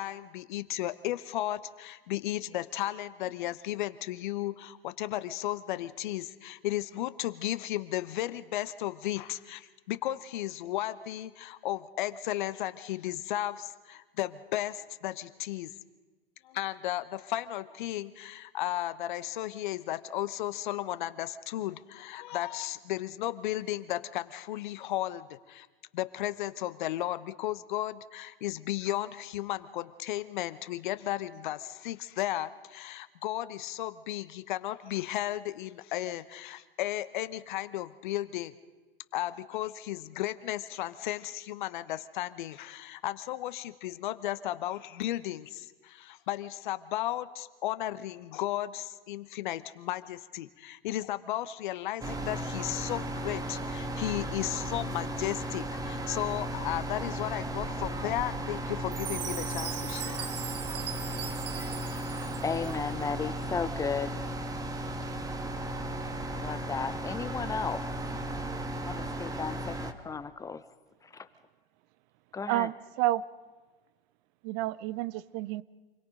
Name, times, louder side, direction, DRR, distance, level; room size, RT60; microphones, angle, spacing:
voice 1, 0.0-15.7 16.4-25.7 25.9-38.5 39.1-60.3, left 14 dB, 55° left, 13 dB, 1.1 m, -34 dB
sound 1, 52.0-69.9, right 1 dB, 10° right, 1.5 m, -35 dB
Chime, 58.9-62.9, right 9 dB, 65° right, 1.3 m, -40 dB
voice 2, 62.4-64.2 66.3-67.8 68.8-70.6 71.1-71.3 72.3-72.7, left 5 dB, 10° left, 12 dB, 0.9 m, -34 dB
voice 3, 72.5-73.2 74.4-75.6, right 15 dB, 35° right, 19 dB, 0.7 m, -30 dB
28.0 x 22.0 x 5.2 m, 1.3 s
figure-of-eight pair, 105°, 29 cm